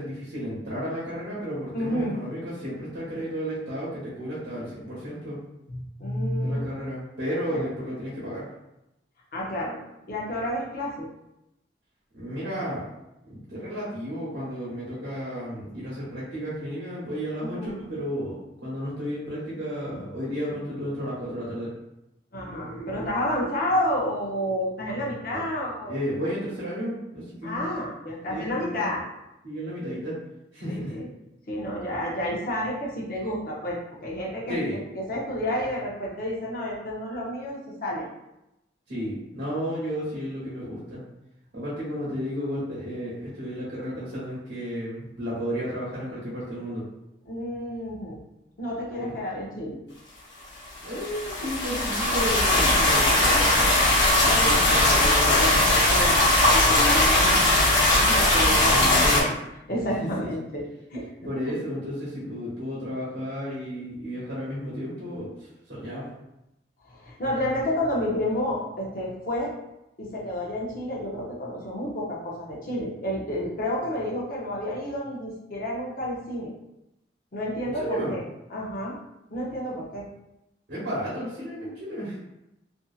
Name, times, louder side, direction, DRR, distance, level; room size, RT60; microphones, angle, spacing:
voice 1, 0.0-5.4 6.4-8.5 12.1-12.8 13.2-21.7 25.3-25.4 25.8-27.6 28.3-29.0 29.4-30.2 30.5-30.9 34.5-34.8 38.9-41.0 41.5-46.8 49.0-49.1 50.8-53.7 54.2-55.6 56.9-57.6 58.7-59.2 60.0-60.3 61.2-66.1 77.8-78.1 80.7-82.2, equal, 75° right, -8 dB, 0.9 m, -33 dB
voice 2, 1.7-2.1 5.7-6.7 7.5-7.6 9.3-9.8 10.1-11.1 17.4-17.7 22.3-26.0 27.4-29.0 30.7-31.1 31.5-38.1 47.3-48.2 48.6-49.8 54.3-54.6 55.0-57.4 57.7-59.3 59.7-60.6 60.9-61.1 66.9-69.5 70.0-76.5 77.3-78.2 78.5-79.0 79.3-80.1, left 1 dB, 50° left, -3 dB, 0.6 m, -30 dB
sound 1, 50.8-59.2, left 1 dB, 75° left, 0.9 m, -20 dB
2.6 x 2.5 x 2.3 m, 0.89 s
head